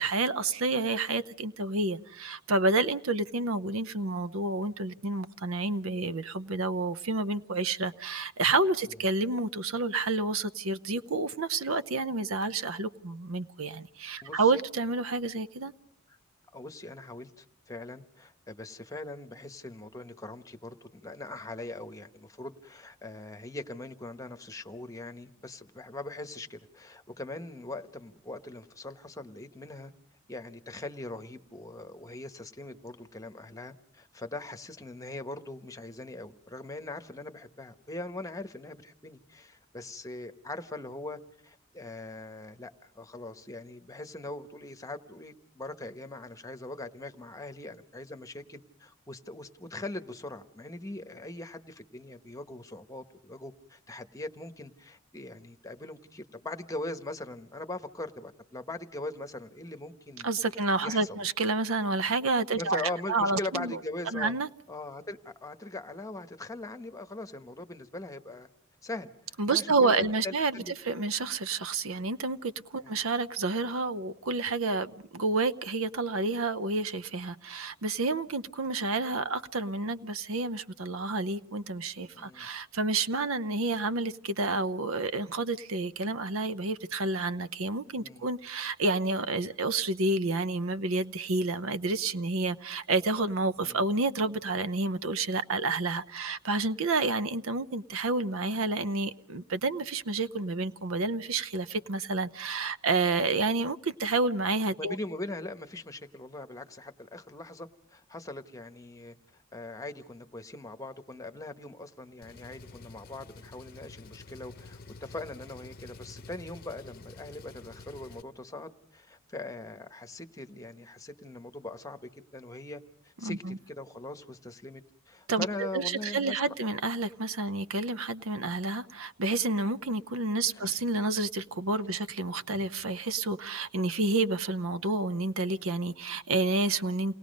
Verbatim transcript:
الحياة الأصلية هي حياتك أنت وهي، فبدال أنتم الاتنين موجودين في الموضوع وأنتم الاتنين مقتنعين ب بالحب دوّة وفي ما بينكم عِشرة، حاولوا تتكلموا وتوصلوا لحل وسط يرضيكم وفي نفس الوقت يعني ما يزعّلش أهلكم منكم يعني، حاولتوا بُصّي تعملوا حاجة زي كده؟ آه بُصّي، أنا حاولت فعلًا، آآ بس فعلًا باحس الموضوع إن كرامتي برضه ن نقح عليّا أوي، يعني المفروض آآ هي كمان يكون عندها نفس الشعور يعني، بس باح ما باحسش كده. وكمان وقت م وقت الانفصال حصل لقيت منها يعني تخلّي رهيب، و وهي استسلمت برضه لكلام أهلها، فده حسسني إن هي برضه مش عايزاني أوي، رغم إني عارف إن أنا باحبها، وهي وأنا عارف إنها بتحبني، بس عارفة اللي هو آآ لأ، خلاص يعني باحس إن هو بتقول إيه، ساعات بتقول إيه: "بركة يا جامع، أنا مش عايزة وجع دماغ مع أهلي، أنا مش عايزة مشاكل." واست واست واتخلِّت بسرعة، مع إن دي أي حد في الدنيا بيواجهه صعوبات وبيواجهه تحديات ممكن يعني تقابلهم كتير. طب بعد الجواز مثلًا، أنا بقى فكّرت بقى، طب لو بعد الجواز مثلًا إيه اللي ممكن قصدك إن لو حصلت يحصل؟ مشكلة مثلًا والّا حاجة هترجع مثلًا آه، م لأهلها على مشكلة بعد طول الجواز وتتخلى آه، عنك؟ آه هتر آه هترجع أهلها وهتتخلّى عني بقى خلاص، الموضوع بالنسبة لها هيبقى سهل. بُص، فعشان هو كده قُلت ده المشاعر الحل. بتفرق من شخص لشخص، يعني أنت ممكن تكون إمم، مشاعرك ظاهرها وكل حاجة جواك هي طالعة ليها وهي شايفاها، بس هي ممكن تكون مشاعرها أكتر منك بس هي مش مطلعاها ليك وأنت مش شايفها، إمم، فمش معنى إن هي عملت كده أو انقادت لكلام أهلها يبقى هي بتتخلى عنك، هي ممكن إمم، تكون يعني أز قُصر ديل يعني ما باليد حيلة، ما قدرتش إن هي آآ تاخد موقف إمم، أو إن هي اتربت على إن هي ما تقولش لأ لأهلها. فعشان كده يعني أنت ممكن تحاول معاها، لإن بدال ما فيش مشاكل ما بينكم، بدال ما فيش خلافات مثلًا، آآ يعني ممكن تحاول معاها ما بيني تاني. وما بينها لأ، ما فيش مشاكل والله، بالعكس حتى لآخر لحظة حصلت يعني. آآ عادي كنا كويسين مع بعض، وكنا قبلها بيوم أصلًا يعني عادي كنا مع بعض بنحاول نناقش المشكلة، و واتفقنا إن أنا وهي كده، بس تاني يوم بقى لمّا الأهل بقى تدخّلوا والموضوع تصاعد، فحسيت ال يعني حسيت إن الموضوع بقى صعب جدًا، وهي اهم. سكتت كده وخلاص واستسلمت. طب ما فأنا تقدرش والله تخلّي هاسمع. حد من أهلك مثلًا يكلم حد من أهلها، بحيث إن ممكن يكون الناس باصين لنظرة الكبار بشكل مختلف، فيحسوا إن في هيبة في الموضوع وإن أنت ليك يعني آآ ناس وإن أنت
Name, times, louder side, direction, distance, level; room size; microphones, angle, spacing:
voice 1, 0.0-15.7 60.2-62.8 63.1-63.8 64.1-64.5 69.4-105.0 123.2-123.6 125.3-137.1, right 3 dB, 80° right, 0.8 m, -29 dB
voice 2, 14.2-14.5 16.5-29.9 30.3-60.3 60.8-61.2 62.5-64.3 64.7-68.5 68.8-70.7 72.8-73.0 82.1-82.5 88.0-88.3 93.6-93.8 104.8-109.2 109.5-126.4 130.5-130.8, left 2 dB, 15° left, 1.0 m, -41 dB
Engine, 112.2-118.2, left 3 dB, 45° left, 0.7 m, -49 dB
28.5 x 19.5 x 5.2 m
head